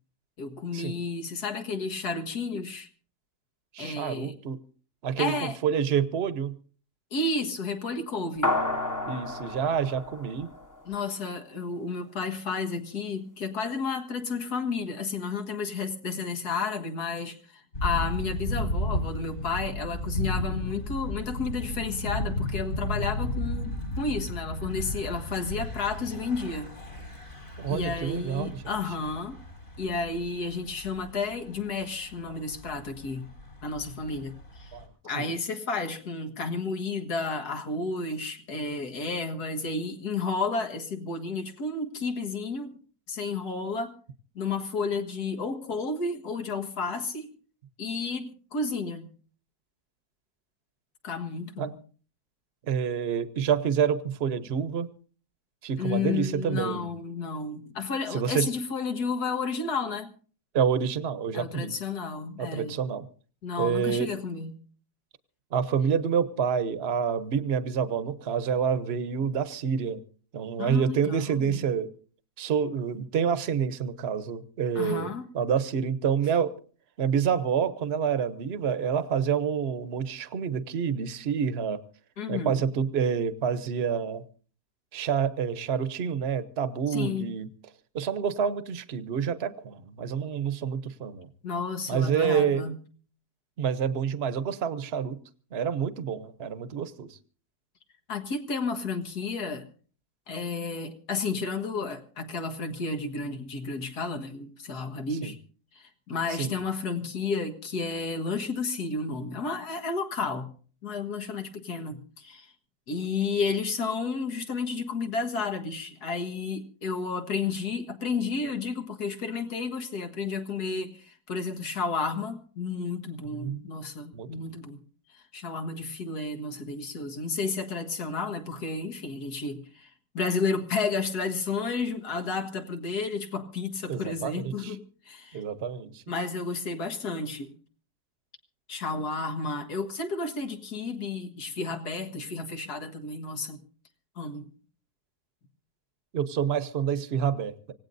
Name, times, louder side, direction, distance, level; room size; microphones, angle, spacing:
voice 1, 0.4-2.9 3.8-4.3 5.2-5.6 7.1-8.6 10.9-26.7 27.7-29.4 29.8-33.3 33.6-34.8 35.0-42.8 43.1-43.9 44.4-47.3 47.8-49.1 51.0-51.8 55.8-60.1 61.3-62.8 63.4-64.5 70.6-71.6 74.8-75.3 82.2-82.6 86.9-87.3 91.4-92.8 98.1-99.7 100.3-105.4 105.7-110.5 110.8-112.5 112.9-124.8 125.1-135.4 136.1-137.6 138.7-143.6 144.2-144.5, left 4 dB, 85° left, 2.1 m, -32 dB
voice 2, 3.7-4.6 5.0-6.5 9.1-10.5 27.6-28.8 34.7-34.9 35.1-35.3 51.6-51.7 52.6-54.9 55.6-56.9 58.1-58.5 60.5-61.7 62.4-63.1 63.6-64.1 65.5-70.0 70.3-71.9 72.4-76.6 77.0-81.8 82.3-84.2 84.9-87.5 87.9-91.3 91.9-92.6 93.6-95.2 95.5-97.2 105.2-105.3 106.4-106.5 123.3-123.6 124.1-124.4 133.9-134.7 135.3-136.0 146.1-147.7, right 7 dB, 45° right, 1.0 m, -28 dB
sound 1, 8.4-11.1, left 2 dB, 15° left, 0.9 m, -31 dB
Thunder / Bicycle, 17.7-34.9, left 1 dB, 55° left, 5.5 m, -34 dB
25.5 x 17.5 x 2.6 m
omnidirectional pair, 1.6 m